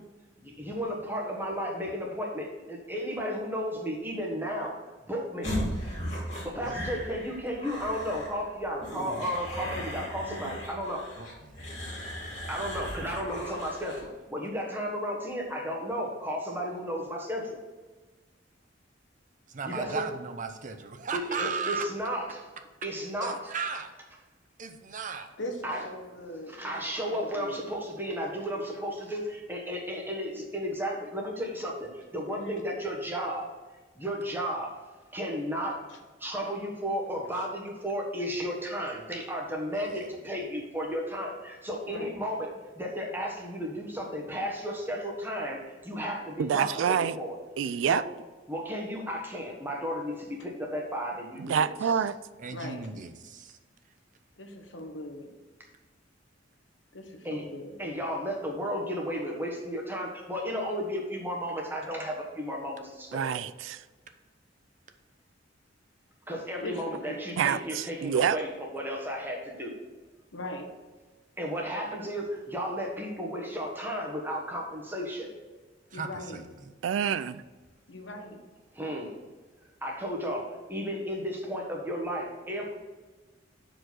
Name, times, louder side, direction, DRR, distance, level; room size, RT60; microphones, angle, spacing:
voice 1, 0.4-4.8 5.1-5.6 6.4-11.1 12.5-17.6 19.6-20.0 21.1-22.5 22.8-23.5 25.6-25.8 26.5-33.5 34.0-34.8 35.1-35.9 36.2-42.5 42.7-47.4 47.9-48.0 48.5-51.7 57.2-57.4 57.8-63.3 66.3-69.8 71.4-75.3 78.7-79.2 79.8-82.7, equal, 10° right, 0 dB, 1.3 m, -33 dB
Velociraptor Breathing, 5.4-14.1, equal, 40° left, 2.6 m, -37 dB
voice 2, 11.2-11.6 19.5-21.8 23.2-23.9 24.6-25.3 39.7-40.1 41.9-42.1 52.4-53.6 76.0-76.4, right 5 dB, 45° right, 7 dB, 0.6 m, -36 dB
voice 3, 25.4-27.7 32.3-32.6 35.9-36.0 37.3-37.4 41.9-42.1 52.5-52.9 54.4-55.3 56.9-57.8 66.6-67.3 70.3-70.7 75.9-76.4 77.9-78.4, left 1 dB, 80° left, 3 dB, 1.2 m, -40 dB
voice 4, 46.4-47.2 47.6-48.0 51.5-52.2 63.1-63.8 67.4-68.4 76.8-77.4, right 7 dB, 90° right, 15 dB, 0.3 m, -27 dB
6.4 x 4.9 x 6.2 m, 1.3 s
head